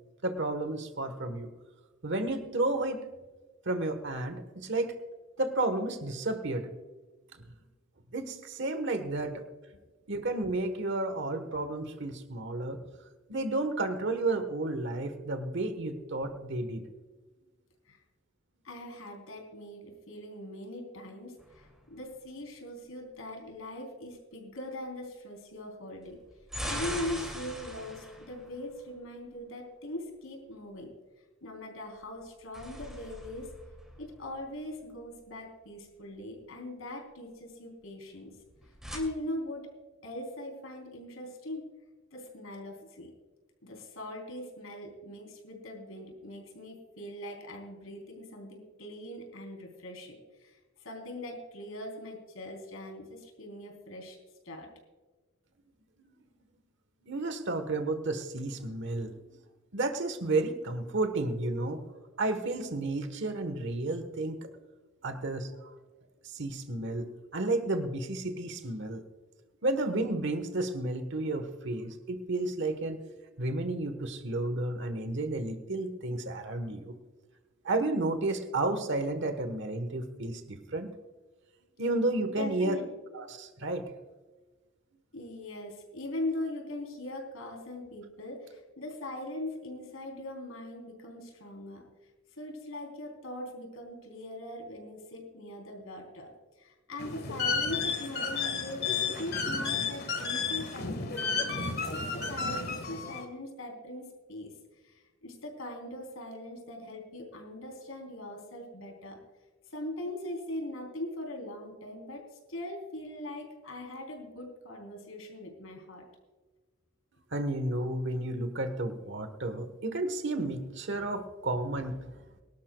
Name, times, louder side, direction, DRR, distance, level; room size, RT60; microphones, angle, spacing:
voice 1, 0.2-1.5 2.0-3.0 3.6-5.0 5.4-6.7 7.4-7.5 8.1-9.4 10.1-12.8 13.3-16.9 56.0-56.1 57.0-59.1 59.7-61.9 62.2-64.5 65.0-65.5 66.3-69.0 69.6-73.0 73.4-77.0 77.6-80.9 81.8-82.8 83.1-83.8 117.3-122.0, right 2 dB, 60° right, 10 dB, 1.2 m, -32 dB
voice 2, 18.6-26.2 26.6-30.9 31.4-33.5 34.0-38.3 38.9-39.7 40.0-41.7 42.1-43.1 43.6-54.2 54.4-54.7 82.4-82.9 85.1-91.8 92.4-96.3 96.6-104.5 104.8-104.9 105.2-109.2 109.7-116.0, left 1 dB, 80° left, 2 dB, 3.6 m, -41 dB
sound 1, 21.4-22.4 26.0-29.3 32.2-34.6 38.4-39.0, equal, ahead, 2.5 m, -41 dB
sound 2, 97.0-103.2, left 5 dB, 50° left, 1.6 m, -32 dB
23.0 x 12.0 x 2.3 m, 1.3 s
head